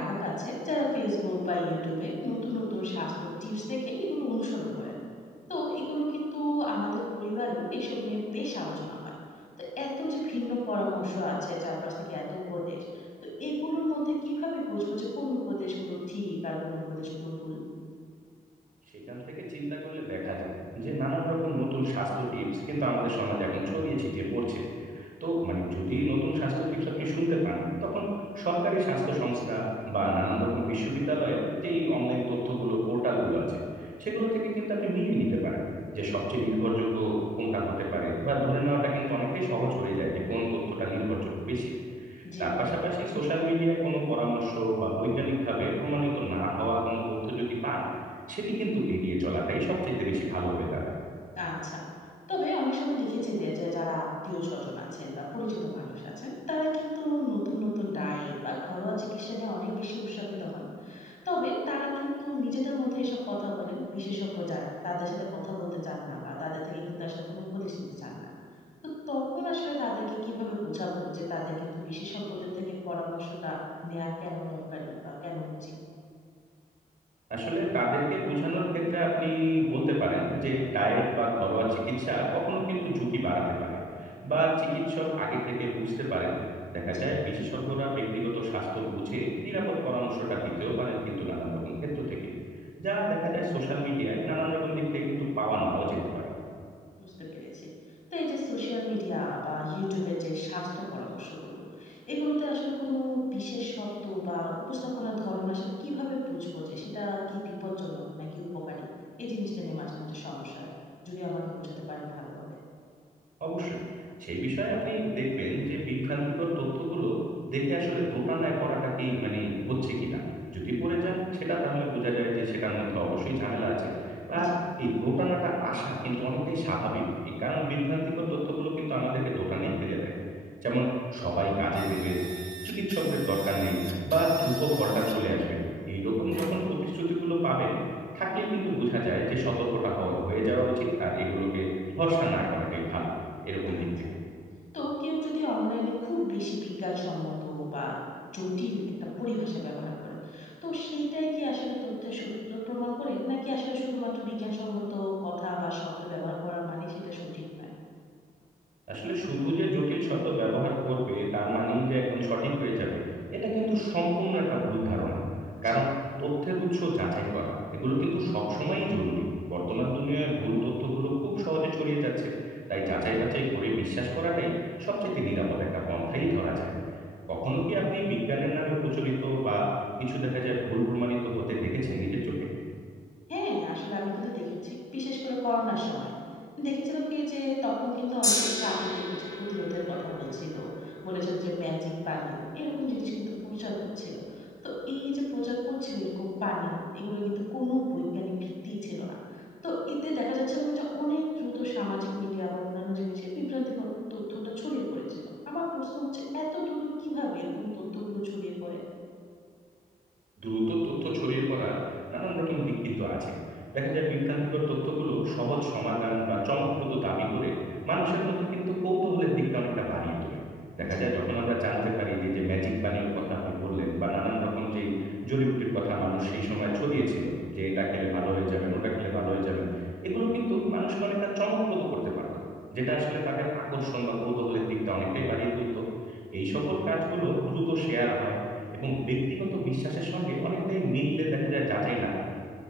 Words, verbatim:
আমার কাছে যারা ফেসবুক বা ইউটিউবে নতুন নতুন স্বাস্থ্য টিপস দেখে এগুলো অনুসরণ করেন। তো এগুলো কিন্তু আমাদের পরিবারেও এসব নিয়ে বেশ আলোচনা হয়। তো এত যে ভিন্ন পরামর্শ আছে চারপাশ থেকে এত উপদেশ, তো এগুলোর মধ্যে কিভাবে বুঝবো যে কোন উপদেশগুলো ঠিক আর কোন উপদেশগুলো ভুল? সেখান থেকে চিন্তা করলে দেখা যায় যে নানান রকম নতুন স্বাস্থ্য টিপস কিন্তু আমাদের সমাজে এখন ছড়িয়ে ছিটিয়ে পড়ছে। তো মানে যদি নতুন স্বাস্থ্য টিপস আপনি শুনতে পান, তখন সরকারি স্বাস্থ্য সংস্থা বা নানান রকম বিশ্ববিদ্যালয়ের যে এই অনলাইন তথ্যগুলো, পোর্টালগুলো আছে, সেগুলো থেকে কিন্তু আপনি মিলিয়ে নিতে পারেন যে সবচেয়ে নির্ভরযোগ্য কোনটা হতে পারে, বা ধরে নেওয়াটা কিন্তু অনেকটাই সহজ হয়ে যায় যে কোন তথ্যটা নির্ভরযোগ্য বেশি। জি। তার পাশাপাশি সোশ্যাল মিডিয়ায় কোনো পরামর্শ বা বৈজ্ঞানিকভাবে প্রমাণিত না হওয়া কোনো তথ্য যদি পান, সেটি কিন্তু এড়িয়ে চলাটাই সবচাইতে বেশি ভালো হয়ে দাঁড়ায়। আচ্ছা। তবে অনেক সময় দেখেছি যে, যে যারা আত্মীয়স্বজন আছেন বা পরিচিত মানুষ আছেন, তারা কিন্তু নতুন, নতুন ডায়েট বা ঘরোয়া চিকিৎসা নিয়ে অনেক বেশি উৎসাহিত হন। তবে তারা কিন্তু নিজেদের মধ্যে এসব কথা বলেন। বিশেষজ্ঞ যারা, তাদের সাথে কথা বলতে চান না বা তাদের থেকে কিন্তু আসলে কোনো উপদেশ নিতে চান না। তো তখন আসলে তাদেরকে কিভাবে বোঝাবো যে তাদের কিন্তু বিশেষজ্ঞদের থেকে পরামর্শটা নেয়া কেন দরকারি বা কেন উচিত? আসলে তাদেরকে বোঝানোর ক্ষেত্রে আপনি বলতে পারেন যে ডায়েট বা ঘরোয়া চিকিৎসা কখনো কিন্তু ঝুঁকি বাড়াতে পারে, বা চিকিৎসক আগে থেকে বুঝতে পারেন। দেখা জি। যায় বিশেষজ্ঞরা ব্যক্তিগত স্বাস্থ্য বুঝে নিরাপদ পরামর্শটা দিতেও পারেন কিন্তু নানান রকম ক্ষেত্র থেকে, যা দেখা যায় সোশ্যাল মিডিয়ায় নানান রকম দিক থেকে কিন্তু পাওয়া নাও যেতে পারে। বুঝতে পেরেছি। তো এই যে সোশ্যাল মিডিয়া বা YouTube এর যে স্বাস্থ্য পরামর্শগুলো, এগুলোতে আসলে কোনো বিশেষ শব্দ বা উপস্থাপনার ধরন আসলে কিভাবে বুঝবো যে সেটা কি বিপজ্জনক নাকি উপকারী? এই জিনিসটা নিয়ে মাঝে, মাঝে সমস্যা হয়। যদি আমাকে বোঝাতে পারেন ভালো হবে। অবশ্যই। সেই বিষয়ে আপনি দেখবেন যে বিভ্রান্তিকর তথ্যগুলো দেখে আসলে দোটানায় পড়াটা কি মানে হচ্ছে কিনা। যদি পড়ে যান সেটা তাহলে বোঝা যায় যে সেটার মধ্যে অবশ্যই ঝামেলা আছে। আর জি। এই দোটানাটা আসা কিন্তু অনেকটাই স্বাভাবিক। এই কারণ বিভ্রান্তিকর তথ্যগুলো কিন্তু আমাদেরকে দোটানায় ফেলে দেয়। যেমন সবাই কাজে দেবে, চিকিৎসকের দরকার নেই, বা দ্রুত ফলটা চলে আসবে। এইরকম যখন প্রতিশ্রুতিগুলো পাবেন, থাকলেই কিন্তু বোঝা যায় যে সতর্কতা হওয়া হয়ে যাওয়া উচিত আর এগুলোকে ভরসা না করাটাই ভালো। এরকম দিক আচ্ছা। থেকে। তো কেউ যদি অনলাইনে খুব বেশি বিজ্ঞানসম্মত বা জটিল একটা পরিভাষা ব্যবহার করে, তো সেইটাই কি আসলে তথ্যের সত্যতা প্রমাণ করে? নাকি আসলে শুধুমাত্র বিজ্ঞানসম্মত কথা বা শব্দ ব্যবহার করার মানে সেটা সঠিক নয়? আসলে শুধু যে জটিল শব্দ ব্যবহার করবে তার মানেই যে একদম সঠিক হয়ে যাবে, এটা কিন্তু সম্পূর্ণ একটা ভুল ধারণা। জি। কারণ তথ্যের উৎস যাচাই করা এগুলো কিন্তু সবসময়ই জরুরি। বর্তমান দুনিয়ায় ভুল তথ্যগুলো খুব সহজে ছড়িয়ে যাচ্ছে। তাই যাচাই বাছাই করে বিশ্বাস করাটাই সবচেয়ে নিরাপদ একটা পন্থাই ধরা যায়। কখনো কি আপনি বিজ্ঞানের নামে প্রচলিত বা কিছু দেখা যায় ভুল প্রমাণিত হতে দেখেছেন নিজের চোখে? হ্যাঁ, আসলে আমি কিন্তু দেখেছি। বিশেষ করে করোনার সময়। দেখেছিলাম কি যে তখন কিন্তু অনেকে প্রাকৃতিক কিছু প্রতিরোধের কথা বলছিল। বলেছিল যে ম্যাজিক পানীয় এরকম জিনিস কিন্তু প্রচার হচ্ছিল। তো এই যে প্রচার করছিল এরকম পানীয় এগুলো কিন্তু কোনো বৈজ্ঞানিক ভিত্তিই ছিল না। তো এতে দেখা যাচ্ছিল যে অনেক দ্রুত সামাজিক মিডিয়া বা অন্যান্য জিনিসে বিভ্রান্তিকর তথ্যটা ছড়িয়ে পড়েছিল। আমার প্রশ্ন হচ্ছে এত দ্রুত কিভাবে এরকম তথ্যগুলো ছড়িয়ে পড়ে? দ্রুত তথ্য ছড়িয়ে পড়ার নানান রকম দিক কিন্তু আছে। দেখা যায় বিভ্রান্তিকর তথ্যগুলো সহজ সমাধান বা চমকপ্রদ দাবি করে মানুষের মধ্যে কিন্তু কৌতূহলের দিকটা অনেকটা বাড়িয়ে তোলে। দেখা জি। যায় যখন আমরা জানতে পারি যে, যে ম্যাজিক পানীয়র কথা আপনি বললেন, বা নানান রকম যেই জড়িবুটির কথা মানুষ সেই সময় ছড়িয়েছিল, যে এটা খেলে ভালো হয়ে যাবেন, ওটা খেলে ভালো হয়ে যাবেন। এগুলো কিন্তু মানুষকে অনেকটা চমকপ্রদ করতে পারত। যেটা আসলে তাদের আকর্ষণ বা কৌতূহলের দিকটা অনেকটাই বাড়িয়ে তুলত। এই সকল কাজগুলো দ্রুত শেয়ার হয় এবং ব্যক্তিগত বিশ্বাসের সঙ্গে অনেকটাই মিললে দেখা যায় যাচাই না হয়।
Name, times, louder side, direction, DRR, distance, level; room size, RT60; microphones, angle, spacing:
voice 1, 0.0-5.0 5.5-9.1 9.6-17.6 42.2-42.5 51.4-51.8 52.3-68.3 68.8-75.7 86.9-87.0 97.0-97.7 98.1-108.9 109.2-110.7 111.1-112.4 124.3-124.4 143.7-143.8 144.7-148.0 148.3-157.7 183.3-186.1 186.6-208.8 220.8-221.0, left 1 dB, 50° left, -1 dB, 7.5 m, -33 dB
voice 2, 18.9-35.7 35.9-50.9 77.3-86.4 86.7-92.3 92.8-96.2 113.4-113.8 114.2-120.2 120.5-130.1 130.6-132.2 132.6-137.8 138.1-141.7 141.9-143.1 143.4-143.9 158.9-165.2 165.6-165.9 166.2-176.7 177.3-179.7 180.0-182.5 210.4-220.4 220.8-232.3 232.7-242.1, right 1 dB, 60° right, 0 dB, 7.3 m, -29 dB
sound 1, 131.7-135.1 136.3-136.7, right 5 dB, 85° right, 3.4 m, -40 dB
Gong, 188.2-194.6 195.4-195.5, left 2 dB, 25° left, 5.0 m, -35 dB
21.0 x 19.0 x 8.2 m, 2.2 s
wide cardioid pair, 150°, 16 cm